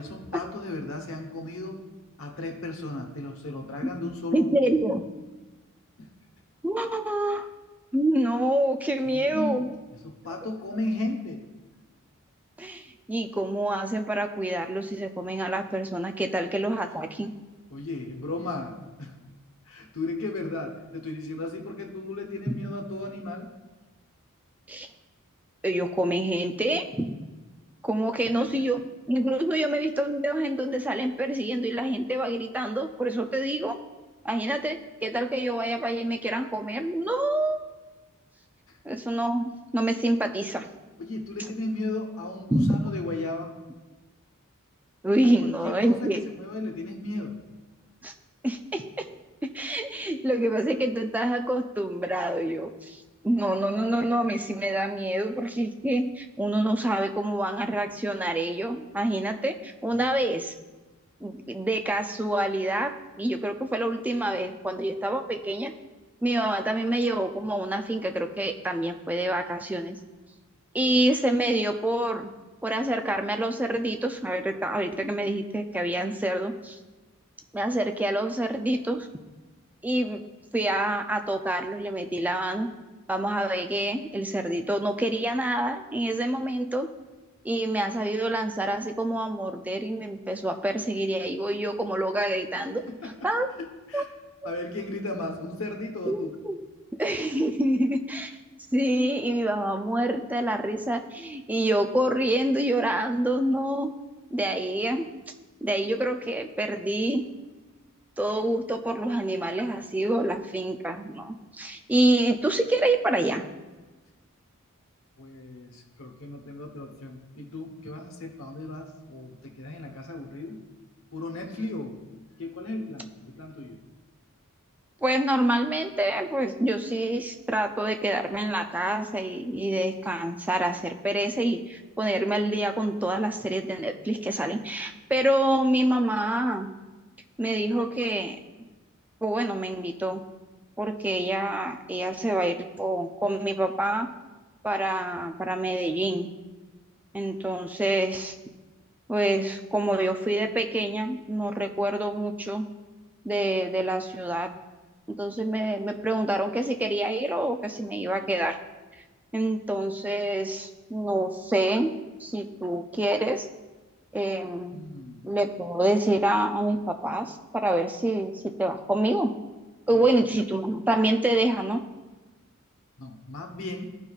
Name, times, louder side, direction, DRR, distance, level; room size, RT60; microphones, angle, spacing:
voice 1, 0.0-1.8 2.2-4.6 6.0-6.1 9.0-9.7 10.0-11.4 17.7-19.1 19.7-23.5 28.4-28.8 38.7-38.8 41.0-43.5 45.6-47.4 92.9-93.1 93.6-94.1 94.4-96.3 115.2-120.6 121.1-122.0 122.4-123.8 164.7-165.2 169.9-170.1 173.0-173.8, left 2 dB, 65° left, 2 dB, 1.1 m, -35 dB
voice 2, 4.3-5.0 6.6-7.5 7.9-9.7 12.6-17.3 24.7-24.9 25.6-27.2 27.8-28.8 29.1-33.8 34.2-37.6 38.9-40.7 42.5-42.8 45.0-46.2 48.0-48.1 48.4-48.8 49.4-60.5 61.2-62.9 63.2-65.7 66.2-70.0 70.7-72.3 72.6-76.8 77.5-79.1 79.8-80.2 80.5-82.7 83.1-86.9 87.4-92.8 93.2-93.5 93.9-94.0 94.4-94.5 96.1-96.2 96.4-96.6 97.0-98.3 98.7-103.9 104.3-105.1 105.6-107.2 108.2-113.5 125.0-136.7 137.4-138.4 139.2-140.2 140.8-144.1 144.6-146.3 147.1-148.4 149.1-152.7 153.2-154.5 155.1-158.6 159.3-161.9 162.2-163.5 164.1-164.8 165.2-169.3 169.9-171.8, right 1 dB, 5° right, 6 dB, 0.4 m, -27 dB
14.0 x 5.3 x 2.4 m, 1.2 s
head